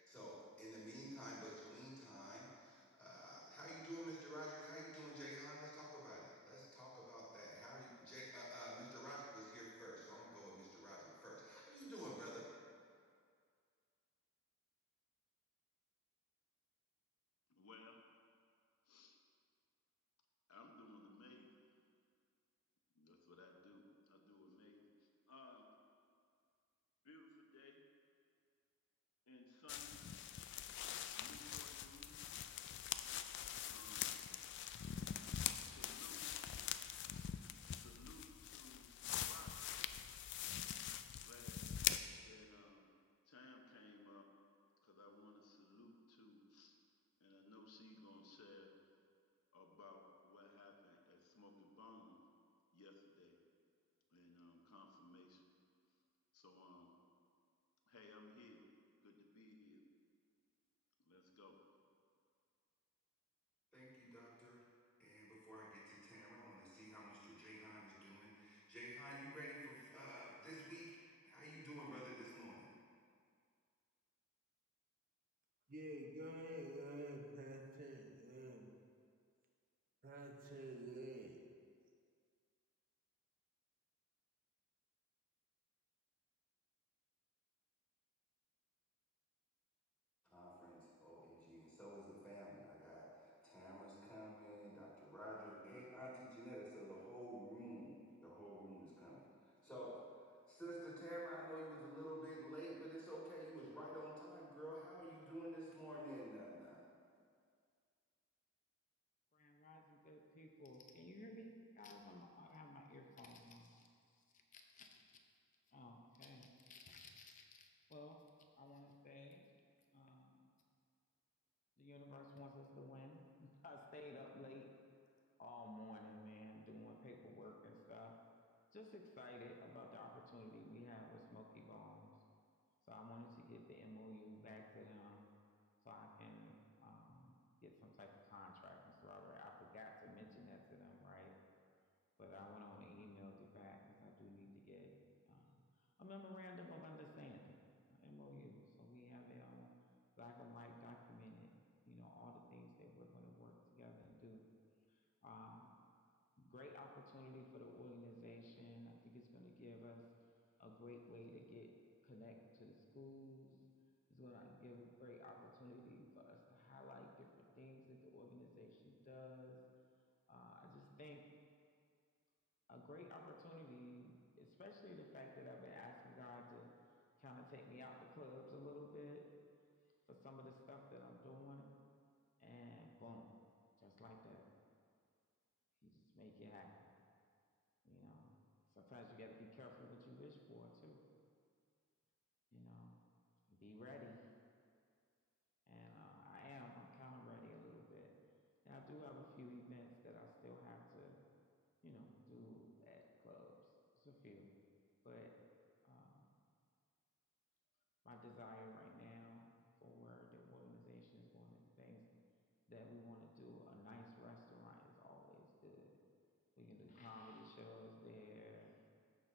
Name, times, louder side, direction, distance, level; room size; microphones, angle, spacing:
voice 1, 0.0-12.5 63.7-64.6 65.0-70.9 71.2-72.7 90.3-99.9 100.2-106.8, equal, 5° left, 2.0 m, -53 dB
voice 2, 17.5-18.0 18.9-19.2 20.5-21.5 22.9-25.7 27.0-27.8 29.3-30.0 31.2-32.2 33.6-34.1 35.7-36.2 37.7-38.9 39.2-39.8 41.2-41.6 42.2-42.9 43.3-44.3 44.8-46.8 47.2-48.7 49.5-52.2 52.7-53.4 54.1-55.4 56.3-57.0 57.9-58.7 59.0-59.8 61.0-61.6, left 2 dB, 85° left, 0.9 m, -61 dB
sound 1, 29.7-42.0, left 10 dB, 50° left, 0.3 m, -45 dB
voice 3, 75.7-78.8 80.0-81.5, right 1 dB, 40° right, 0.8 m, -50 dB
voice 4, 109.3-113.9 114.1-114.2 114.5-115.2 115.7-118.2 118.6-119.5 119.9-120.4 121.8-124.7 125.4-128.2 128.7-132.1 132.9-135.3 135.8-137.3 137.6-141.3 142.2-144.9 145.3-149.7 150.2-151.5 151.9-154.4 154.9-155.7 156.4-160.0 160.6-161.7 162.0-163.6 164.1-169.6 170.3-171.2 172.7-176.7 177.2-179.3 180.1-181.7 182.4-183.3 183.8-184.4 185.8-186.9 187.8-188.3 188.7-191.0 192.5-192.9 193.5-194.3 195.7-198.2 198.6-201.2 201.8-204.5 205.0-205.4 205.8-206.3 208.0-209.5 209.8-212.0 212.7-216.0 216.6-218.9, left 2 dB, 35° left, 0.7 m, -57 dB
15.0 x 6.2 x 2.7 m
head